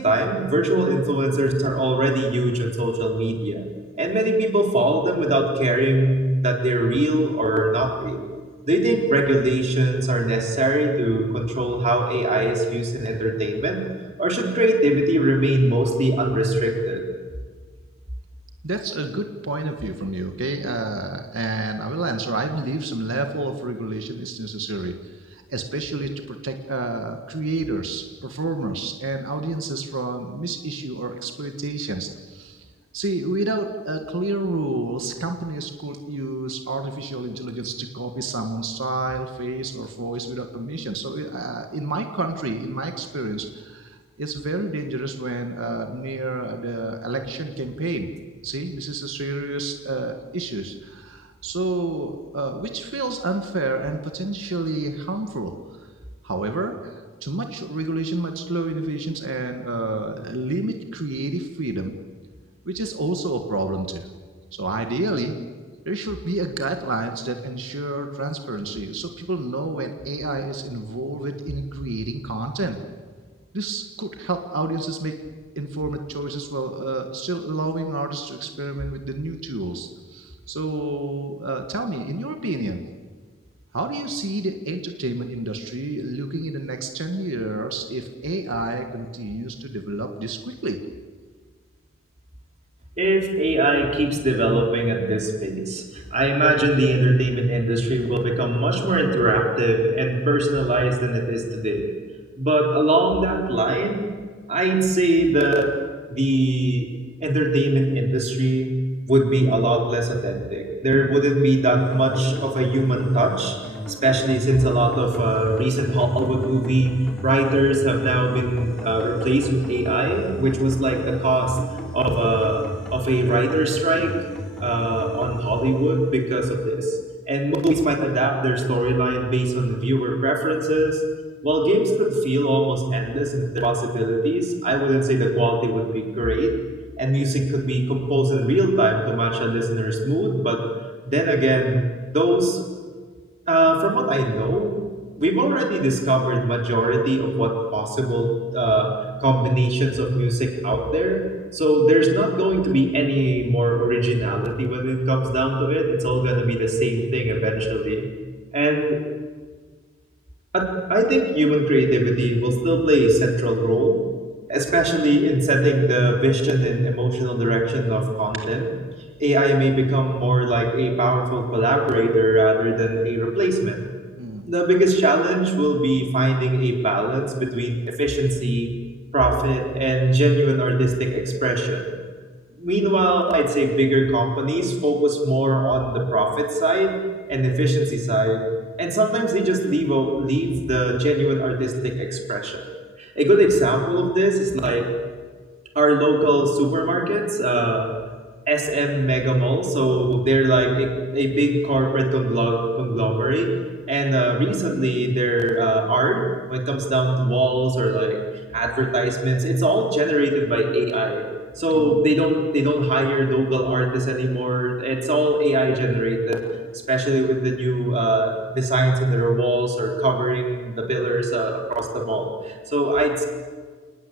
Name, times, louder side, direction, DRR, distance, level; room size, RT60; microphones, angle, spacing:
voice 1, 0.0-3.7 4.0-8.3 8.7-13.9 14.2-17.0 93.0-101.9 102.4-104.1 104.5-105.7 106.1-106.9 107.2-108.8 109.1-113.6 114.0-121.6 121.9-124.1 124.6-127.0 127.3-131.0 131.4-136.5 137.0-140.6 141.0-141.8 142.1-142.6 143.5-144.9 145.2-151.2 151.5-158.1 158.5-159.0 160.5-160.6 160.9-164.0 164.5-168.7 169.2-173.8 174.5-178.7 179.1-181.9 182.6-187.0 187.3-188.5 188.8-192.6 193.0-194.9 195.7-197.9 198.5-203.5 203.9-206.2 206.5-208.2 208.5-211.2 211.6-216.4 216.9-223.2, right 1 dB, 35° right, 2 dB, 4.0 m, -21 dB
voice 2, 18.6-32.7 32.9-48.1 48.4-55.5 56.2-61.9 62.7-64.1 64.5-65.4 65.9-72.8 73.5-75.2 75.6-82.8 83.7-90.8 174.1-174.5 211.7-212.0, right 2 dB, 85° right, 6 dB, 1.7 m, -29 dB
sound 1, 111.7-126.8, equal, 5° left, 6.0 m, -34 dB
28.5 x 20.0 x 8.4 m, 1.5 s
head